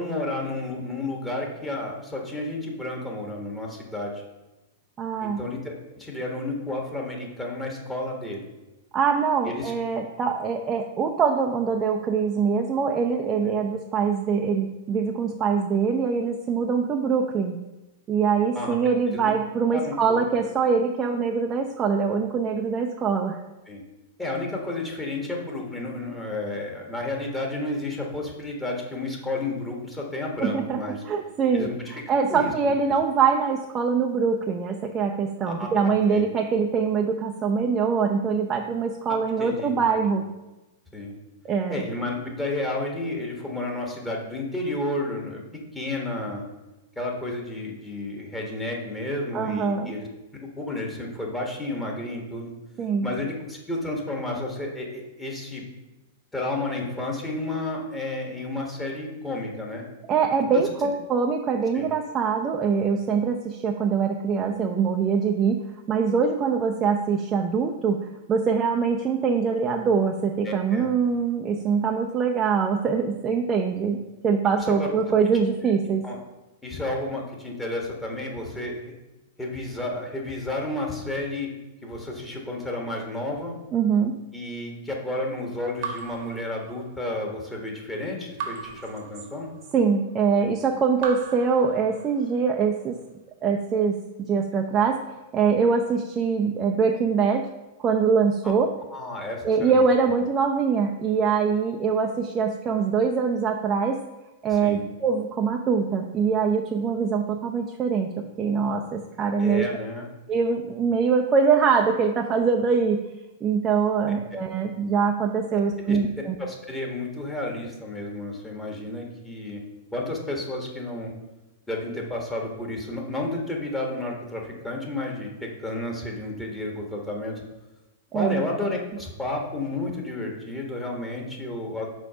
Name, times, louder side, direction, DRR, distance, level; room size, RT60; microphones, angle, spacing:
voice 1, 0.0-4.2 5.2-8.4 9.4-9.7 18.5-18.7 19.1-19.3 19.7-20.2 23.7-23.8 24.2-31.0 31.5-31.9 32.3-32.5 35.4-35.7 36.1-36.3 39.1-40.0 40.9-41.1 41.7-46.4 47.0-50.1 50.4-52.5 53.0-55.6 56.3-59.8 60.5-60.6 61.7-61.9 70.4-70.9 74.6-74.9 75.6-75.7 76.0-76.2 76.6-78.8 79.4-81.5 81.8-83.6 84.3-89.5 98.4-98.5 98.9-100.2 104.5-104.8 109.4-110.1 115.9-116.0 116.4-119.6 119.9-121.1 121.7-127.4 128.1-131.9, left 2 dB, 10° left, -1 dB, 1.3 m, -31 dB
voice 2, 5.0-5.4 8.9-17.6 18.1-23.4 30.4-30.8 31.0-31.7 32.1-40.2 41.4-41.8 49.3-49.9 52.8-53.1 60.1-65.6 65.9-68.0 68.3-74.0 74.2-76.0 83.7-84.1 89.7-93.0 93.4-94.0 94.3-97.5 97.8-98.7 99.4-104.0 104.4-108.1 108.4-109.7 110.3-113.0 113.4-116.4 128.1-128.4, right 5 dB, 25° right, 2 dB, 0.5 m, -23 dB
Raindrop / Drip, 85.8-87.2 88.4-89.8 91.0-92.4, right 6 dB, 50° right, 0.9 m, -37 dB
5.0 x 4.1 x 5.0 m, 1.0 s
figure-of-eight pair, 100°, 0 cm